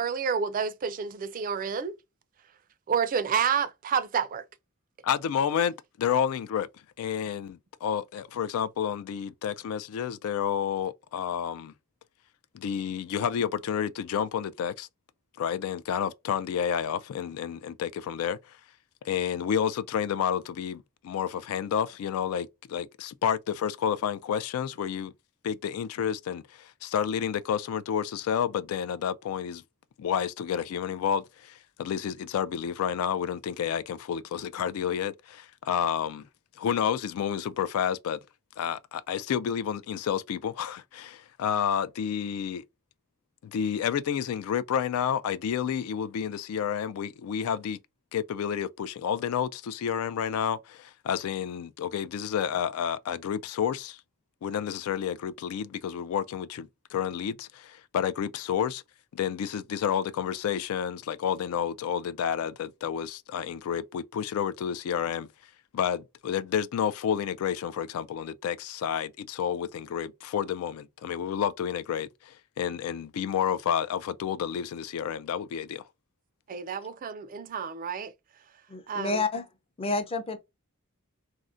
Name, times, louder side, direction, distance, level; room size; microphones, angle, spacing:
voice 1, 0.0-2.0 2.9-4.4 76.5-78.1 78.9-79.2, right 6 dB, 40° right, 0.3 m, -29 dB
voice 2, 5.0-6.7 7.0-11.7 12.5-14.9 15.4-18.6 19.0-25.1 25.4-29.6 30.0-36.2 36.6-38.2 38.6-42.6 43.4-47.8 48.1-54.0 54.4-58.8 59.1-65.3 65.7-75.8, left 8 dB, 85° left, 0.3 m, -30 dB
voice 3, 78.7-79.5 79.8-80.4, left 3 dB, 25° left, 0.5 m, -29 dB
3.6 x 2.1 x 2.4 m
head